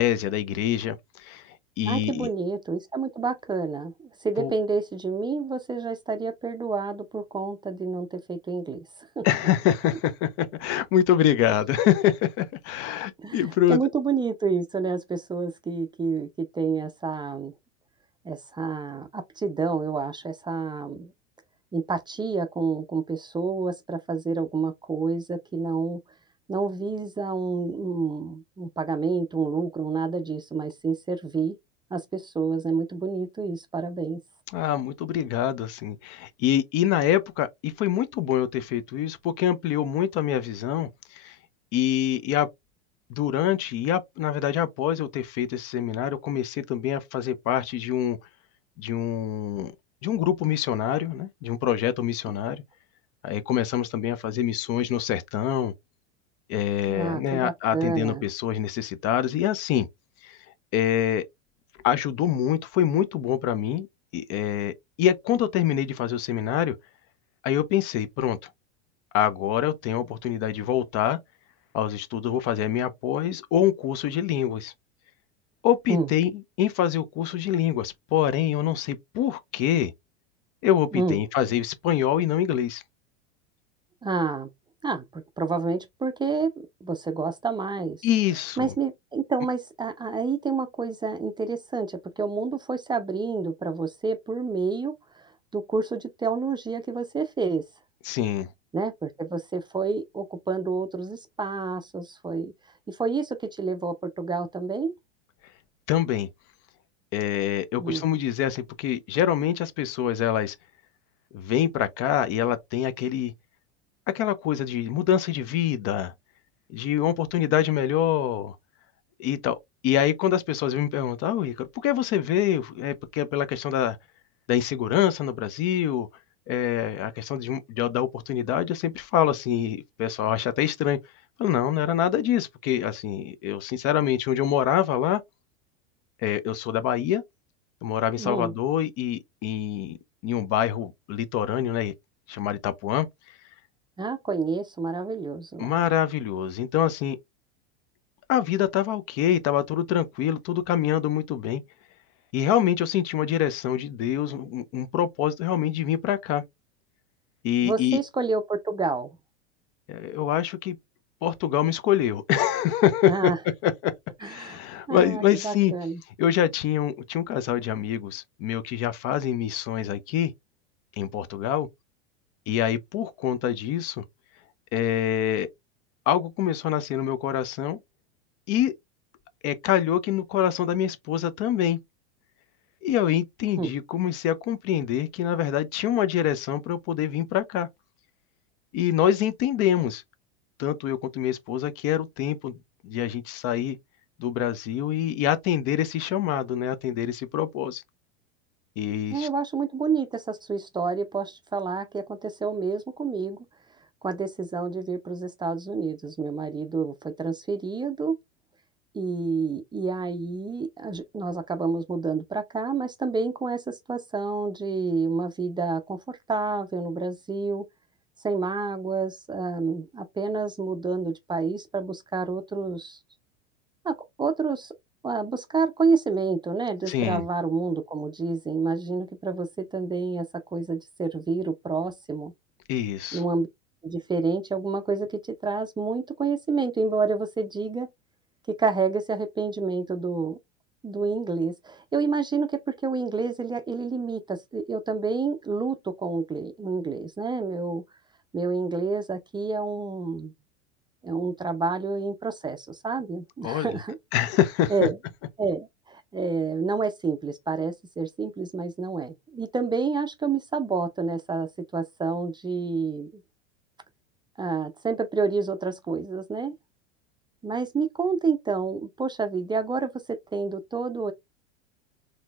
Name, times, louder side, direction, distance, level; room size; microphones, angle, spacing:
voice 1, 0.0-2.3 4.4-4.5 9.2-13.8 34.5-41.4 41.7-42.5 43.1-48.2 48.8-49.7 50.0-52.6 53.2-55.7 56.5-59.9 60.2-60.4 60.7-61.2 61.8-63.9 64.1-66.8 67.4-68.4 69.1-71.2 71.7-74.7 75.6-76.3 76.6-79.9 80.6-82.8 88.0-88.7 98.0-98.5 105.9-106.3 107.1-110.6 111.3-113.3 114.1-116.1 116.7-118.6 119.2-119.6 119.8-124.0 124.5-126.1 126.5-131.0 131.4-135.2 136.2-137.2 137.8-140.0 140.2-141.9 142.3-143.1 145.6-147.2 148.3-151.6 152.3-156.4 157.4-158.0 159.9-160.8 161.2-163.3 163.6-163.9 164.2-165.7 166.2-170.3 171.0-171.7 172.5-174.0 174.7-175.5 176.1-177.8 178.5-178.7 179.4-181.8 182.8-187.7 188.7-190.0 190.6-192.6 192.8-193.8 194.2-197.8 198.8-199.3 226.9-227.2 232.7-233.2 253.4-253.7 254.1-254.7, left 11 dB, 45° left, 0.6 m, -25 dB
voice 2, 1.8-3.9 4.2-8.9 9.2-9.3 13.2-13.4 13.7-17.5 18.2-21.1 21.7-26.0 26.5-31.6 31.9-34.2 56.9-58.2 75.9-76.1 80.9-81.2 84.0-84.5 84.8-88.0 88.6-97.6 98.7-102.5 102.9-104.9 107.8-108.1 138.2-138.5 144.0-145.7 157.6-159.2 163.1-163.4 164.2-164.6 164.9-166.0 183.6-183.7 198.9-203.4 204.0-208.2 208.9-217.7 218.2-223.0 223.8-224.8 225.0-232.3 233.1-233.5 233.8-237.9 238.5-240.4 240.8-247.8 248.3-250.3 251.0-254.0 254.7-255.0 255.4-263.2 264.4-266.5 267.4-271.1, right 4 dB, 15° right, 0.5 m, -28 dB
4.2 x 3.1 x 2.3 m
hypercardioid pair, 100°, 34 cm